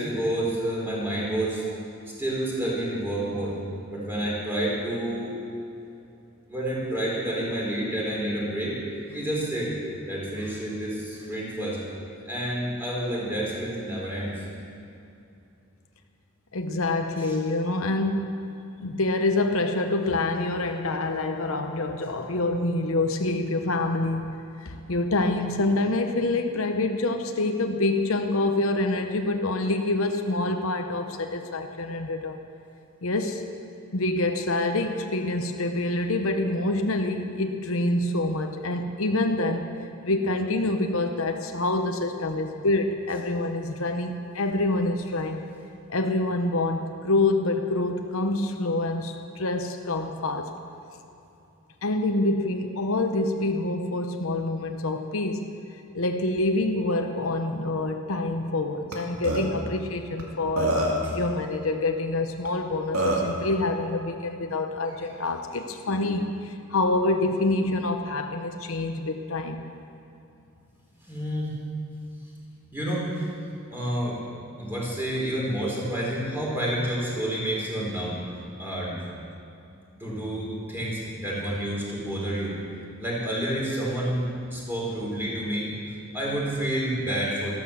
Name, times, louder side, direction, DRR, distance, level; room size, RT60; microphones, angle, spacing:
voice 1, 0.0-1.6 2.1-3.6 3.9-5.4 6.5-8.8 9.1-9.7 10.0-11.8 12.2-14.4 17.2-17.4 61.0-61.2 71.1-71.6 72.7-73.2 73.7-74.2 74.6-78.2 78.6-79.0 80.0-82.6 83.0-85.7 86.1-87.5, right 1 dB, 10° right, -5 dB, 4.3 m, -29 dB
voice 2, 16.5-18.5 18.8-32.4 33.0-33.4 33.9-39.7 40.0-45.5 45.9-50.5 51.8-55.5 55.9-60.8 61.1-69.7, left 2 dB, 70° left, 5 dB, 0.9 m, -26 dB
Burping eructation, 58.9-59.0 59.2-59.4 60.2-60.3 60.6-61.1 62.5-62.6 62.9-63.3, right 2 dB, 80° right, 2.5 m, -25 dB
14.0 x 12.5 x 7.1 m, 2.7 s
head